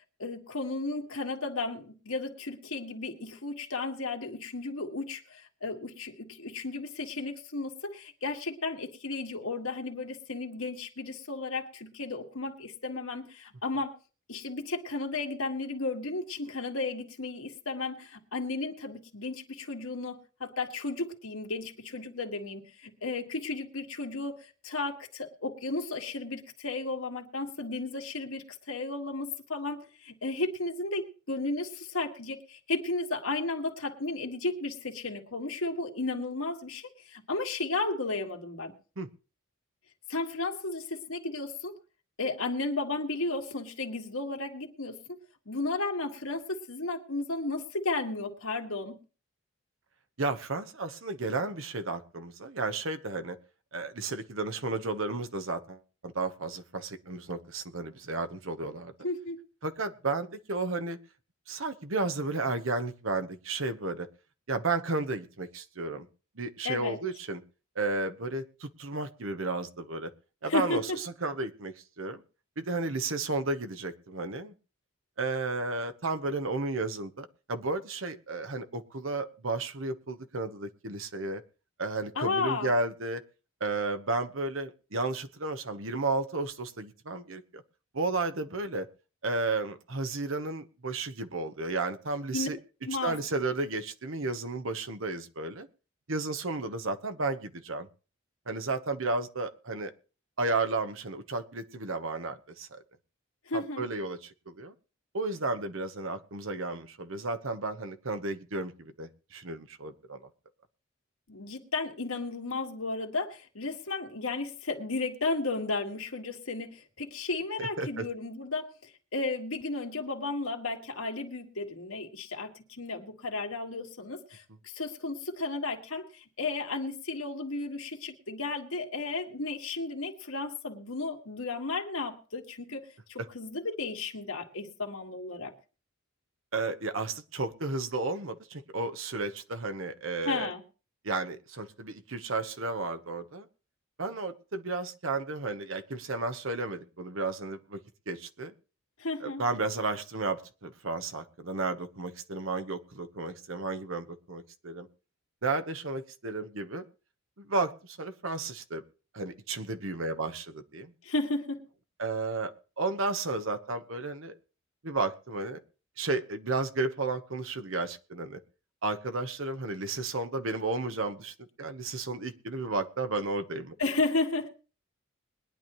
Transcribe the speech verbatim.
Iıı, konunun Kanada'dan ya da Türkiye gibi iki uçtan ziyade üçüncü bir uç, eee, uç ük üçüncü bir seçenek sunması gerçekten etkileyici. Orada, hani, böyle, senin genç birisi olarak Türkiye'de okumak istememen Hı hı. ama, işte, bir tek Kanada'ya gidenleri gördüğün için Kanada'ya gitmeyi istemen, annenin tabii ki genç bir çocuğunu, hatta çocuk diyeyim, genç bir çocuk da demeyeyim, eee, küçücük bir çocuğu ta kıta okyanus aşırı bir kıtaya yollamaktansa deniz aşırı bir kıtaya yollaması falan, eee, hepinizin de gönlüne su serpecek, hepinizi aynı anda tatmin edecek bir seçenek olmuş ve bu inanılmaz bir şey ama şeyi algılayamadım ben. Hıh. Sen Fransız lisesine gidiyorsun, eee, annen baban biliyor, sonuçta gizli olarak gitmiyorsun. Buna rağmen Fransa sizin aklınıza nasıl gelmiyor, pardon? Ya, Fransa aslında gelen bir şeydi aklımıza. Yani, şeydi, hani, eee, lisedeki danışman hocalarımız da zaten daha fazla Fransa'ya gitmemiz noktasında, hani, bize yardımcı Hı oluyorlardı. hı. Fakat bendeki o, hani, sanki biraz da böyle ergenlik bendeki şey böyle, ya, ben Kanada'ya gitmek istiyorum. Bir şey olduğu Evet. için, eee, böyle tutturmak gibi biraz da böyle. Ya, ben nasıl olsa Kanada'ya gitmek istiyorum. Bir de, hani, lise sonda gidecektim, hani. Eee, tam böyle, hani, onun yazında. Ya, bu arada şey, eee, hani, okula başvuru yapıldı Kanada'daki liseye. Eee, hani, kabulüm A! geldi. Eee, ben böyle yanlış hatırlamıyorsam yirmi altı Ağustos'ta gitmem gerekiyor. Bu olay da böyle, emm, haziranın başı gibi oluyor. Yani tam lise üçten İnanılmaz. lise dörde geçtiğimin yazının başındayız böyle. Yazın sonunda da zaten ben gideceğim. Hani, zaten biraz da, hani, ayarlanmış, hani, uçak bileti bile var neredeyse, hani. Hı Tam hı. öyle yola çıkılıyor. O yüzden de biraz, hani, aklımıza gelmiş olabilir. Zaten ben, hani, Kanada'ya gidiyorum gibi de düşünülmüş olabilir o noktada. Cidden inanılmaz bu arada. Resmen, yani, se direkten döndürmüş hoca seni. Peki şeyi merak ediyorum, burada, eee, bir gün önce babanla, belki aile büyüklerinle, işte, artık kimle bu kararı alıyorsanız Hı hı. söz konusu Kanada'yken, eee, annesiyle oğlu bir yürüyüşe çıktı, geldi. E, ne, şimdi ne? Fransa. Bunu duyanlar ne yaptı? Çünkü çok hızlı bir değişimdi a eş zamanlı olarak. Eee, ya, aslında çok da hızlı olmadı çünkü o süreçte, hani, eee, Ha. yani, sonuçta bir iki üç ay süre vardı orada. Ben orada da biraz kendim, hani, ya, kimseye hemen söylemedik bunu, biraz, hani, vakit geçti. Hı Eee, hı. ben biraz araştırma yaptım tabii Fransa hakkında. Nerede okumak isterim, hangi okulda okumak isterim, hangi bölümde okumak isterim, nerede yaşamak isterim gibi. Bir baktım sonra Fransa, işte, hani, içimde büyümeye başladı diyeyim. Eee, ondan sonra zaten, böyle, hani, bir baktım, hani, şey, eee, biraz garip falan konuşuyordu gerçekten, hani. Arkadaşlarım, hani, lise sonda benim olmayacağımı düşünürken lise sonunun ilk günü bir baktılar ben oradayım.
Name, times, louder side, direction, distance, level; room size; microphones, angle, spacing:
voice 1, 0.2-13.9 14.3-38.7 40.1-41.7 42.2-45.2 45.5-49.0 59.0-59.4 66.6-67.0 70.4-70.8 82.2-82.7 92.3-92.5 92.8-93.2 103.5-103.9 111.3-135.5 140.2-140.6 149.0-149.4 161.0-161.6 173.8-174.5, left 3 dB, 80° left, 1.9 m, -34 dB
voice 2, 50.2-53.4 53.7-58.9 59.6-61.0 61.5-64.1 64.5-66.1 66.4-67.4 67.7-70.1 70.4-72.2 72.6-74.5 75.2-81.4 81.8-83.2 83.6-87.6 87.9-88.9 89.2-92.6 93.0-95.7 96.1-97.9 98.5-99.9 100.4-102.8 103.5-104.7 105.1-110.3 117.6-118.1 133.2-133.3 136.5-140.5 141.0-143.5 144.0-147.8 148.1-148.5 149.2-154.9 155.4-156.8 157.4-158.8 159.1-160.9 162.0-164.3 164.8-165.6 166.0-168.4 168.8-173.7, right 3 dB, 70° right, 1.1 m, -33 dB
21.0 x 10.5 x 3.1 m
head